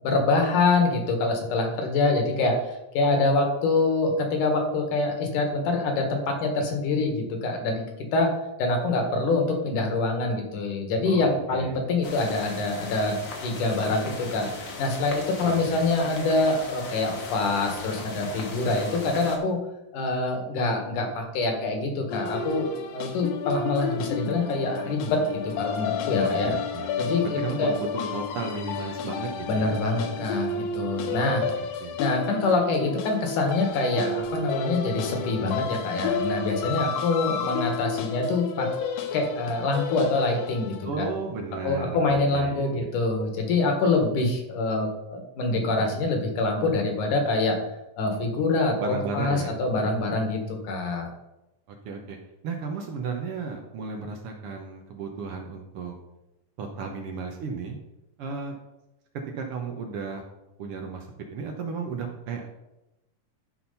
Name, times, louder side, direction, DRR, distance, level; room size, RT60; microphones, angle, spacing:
voice 1, 0.0-2.6 2.9-7.8 8.1-8.3 8.6-13.2 13.4-19.6 19.9-26.5 27.0-27.7 29.5-31.4 32.0-38.7 39.1-41.1 41.6-47.6 48.0-51.1, left 3 dB, 70° left, 3 dB, 2.9 m, -25 dB
voice 2, 11.0-11.8 15.4-15.8 26.2-26.9 27.2-29.7 31.0-32.0 40.8-42.9 48.8-49.6 51.7-52.2 52.4-55.9 56.6-57.8 58.2-58.5 59.3-60.2 60.6-62.5, right 4 dB, 75° right, 2 dB, 1.3 m, -34 dB
sound 1, 12.0-19.4, left 3 dB, 50° left, 1.4 m, -38 dB
sound 2, 22.1-40.9, left 5 dB, 90° left, 2.6 m, -31 dB
12.5 x 4.4 x 5.5 m, 0.94 s
omnidirectional pair, 3.9 m